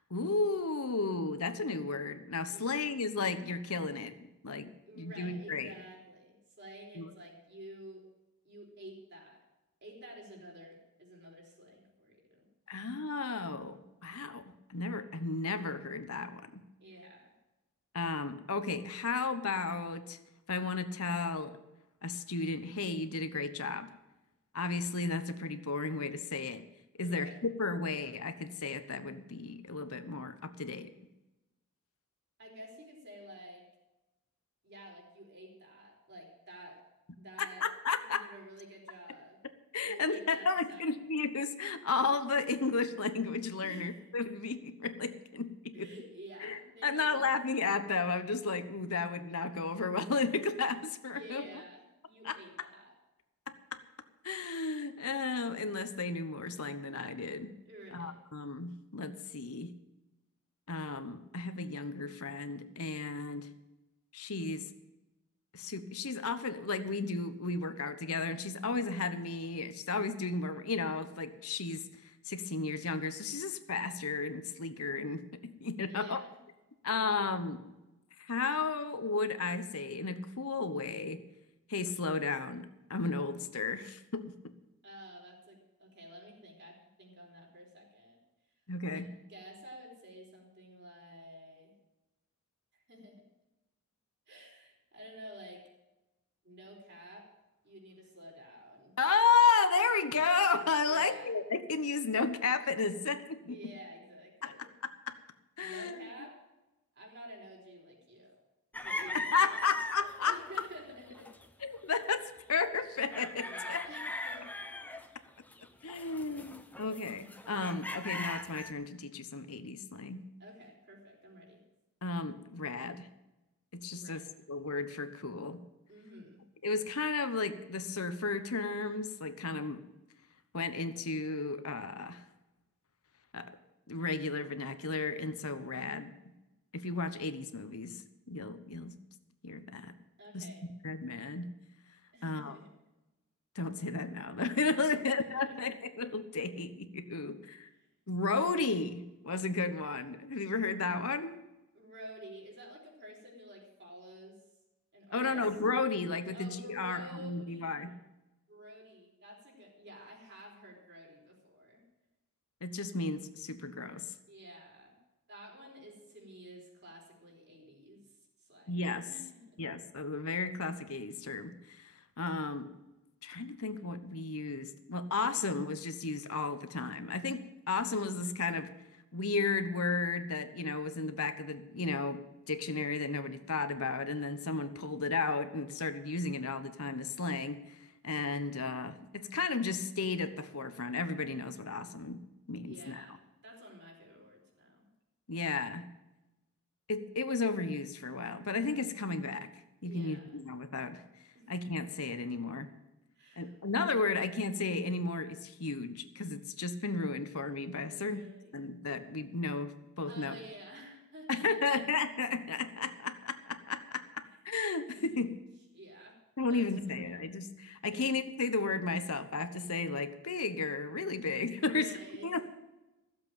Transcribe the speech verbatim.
Ooh, that's a new word. Now, slaying is like you're killing it. Like you're Right, doing great. exactly. Slaying, it's like you you ate that. Ate that is another is another slang for you. Oh, wow. I never I never heard that one. Yeah. Um, okay, how about if I want to tell a student, hey, you did a great job? Obviously, that's a pretty boring way to say it. Is there a Right. hipper way I could say it that would be a little bit more up to date? I guess you could say like, yeah, like you ate that. Like that that you did a really good job. You And ate that that would exam. confuse all the English language learners. It would be really confused. Yeah, they'd I'm be not like, laughing at them. I'm just like, ooh, that would not go over well in a classroom. yeah, you ate that. Um, unless they knew more slang than I did. Right. Um, let's see. Um, I have a younger friend and she's super, she's often like we do, we work out together and she's always ahead of me. She's always doing more, you know, like she's sixteen years younger. So she's just faster and sleeker and, you know. Yeah. Um, how would I say in a cool way, hey, slow down. I'm an oldster. Oh, that's a okay, let me think. I have to think on that for a second. I Okay. guess I would say something like I don't know, like no cap, you need to slow down. Oh, there we go. I like Yeah. it. I can use no cap in a sentence. Yeah, exactly. No cap, I'm not an O G like you. That's perfect. Okay. Um, okay, now it's my turn to teach you some eighties slang. Okay, perfect. I'm ready. Um, rad. It's just a, s- Rad. a word for cool. Mm-hmm. It was kind of like the surfer terms, like kind of went into uh, uh, regular vernacular, and so rad. If you watch eighties movies, you'll you'll hear that. Just Okay. red man. Um, don't say that now, though. It'll, it'll date you. Roadie was a good one. Have you ever heard that one? Roadie. Is that like a person who like follows an Oh no, no, artist? Grody, like with the Oh, G R O D Y. Grody. Grody. That's a good. Yeah, I have heard Grody before. It just means super gross. Yeah. That one is to me is classically eighties slang. Yes, yes, that was a very classic eighties term. Um, trying to think what we used. Well, awesome was just used all the time. I think awesome was this kind of weird word that, you know, was in the back of the, you know, dictionary that nobody thought about. And then someone pulled it out and started using it all the time as slang. And uh, it's kind of just stayed at the forefront. Everybody knows what awesome means Yeah. now. That's one of my favorite words now. Yeah. It it was overused for a while, but I think it's coming back. You can use Yeah. it now without, I can't say it anymore. And another word I can't say anymore is huge because it's just been ruined for me by a certain Really? person that we know, both Oh know. yeah. Yeah. Don't That's even a say it. I just, I can't even say the word myself. I have to say like big or really big or something. right.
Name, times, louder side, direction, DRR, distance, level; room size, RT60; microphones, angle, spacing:
voice 1, 0.1-4.1 4.4-5.7 6.9-7.1 12.7-16.6 17.9-20.2 20.5-21.6 22.0-23.9 24.5-26.7 27.0-30.9 37.6-38.2 39.7-45.9 46.4-51.5 52.2-52.4 54.2-57.5 57.9-59.7 60.7-63.5 64.1-64.7 65.5-71.9 72.3-76.2 76.8-77.6 78.2-81.2 81.7-84.5 88.7-89.1 99.0-103.6 104.4-104.5 105.6-106.1 109.1-110.4 111.6-113.8 115.8-120.2 122.0-123.1 123.7-124.2 124.5-125.6 126.6-129.8 130.5-132.2 133.3-133.6 133.9-136.1 136.7-138.0 138.3-138.9 139.4-139.9 140.3-140.4 140.8-141.5 142.2-142.6 143.5-147.7 148.1-151.4 155.1-157.9 162.6-164.0 168.7-169.1 169.6-172.7 173.2-178.7 179.1-182.2 182.5-192.2 192.5-192.9 195.3-195.9 196.9-199.5 199.8-201.0 201.5-202.7 203.4-208.2 208.5-210.4 211.3-215.3 216.4-221.9 222.2-222.4, left 4 dB, 85° left, 11 dB, 1.1 m, -33 dB
voice 2, 2.5-2.8 4.9-8.1 8.4-9.4 9.8-12.8 16.8-17.3 27.0-27.4 32.4-33.6 34.6-36.8 37.2-37.7 38.0-39.4 39.8-40.9 43.6-44.0 45.7-47.4 51.1-53.0 57.7-58.2 75.9-76.4 84.8-88.2 88.9-91.7 92.9-93.2 94.3-95.6 96.4-97.3 97.6-99.0 100.9-101.4 103.5-104.7 105.6-106.4 107.0-108.3 108.7-109.7 110.3-111.4 113.4-114.5 116.3-116.4 120.4-121.6 123.9-124.3 125.9-126.4 140.2-140.7 142.1-142.7 145.0-145.7 147.8-147.9 151.7-154.4 154.9-155.5 156.3-157.9 158.5-161.8 164.3-164.9 165.3-168.0 168.4-169.6 192.6-194.9 199.8-200.4 201.3-201.5 203.2-203.5 207.9-208.6 210.1-211.9 214.9-215.3 215.7-216.2 216.5-217.1 217.9-218.1 221.6-222.4, equal, 50° right, -1 dB, 4.4 m, -51 dB
sound 1, 108.7-110.6 111.1-111.4 111.9-112.7 113.0-118.7, left 2 dB, 5° left, 0.8 m, -40 dB
15.0 x 7.7 x 8.9 m, 0.98 s
head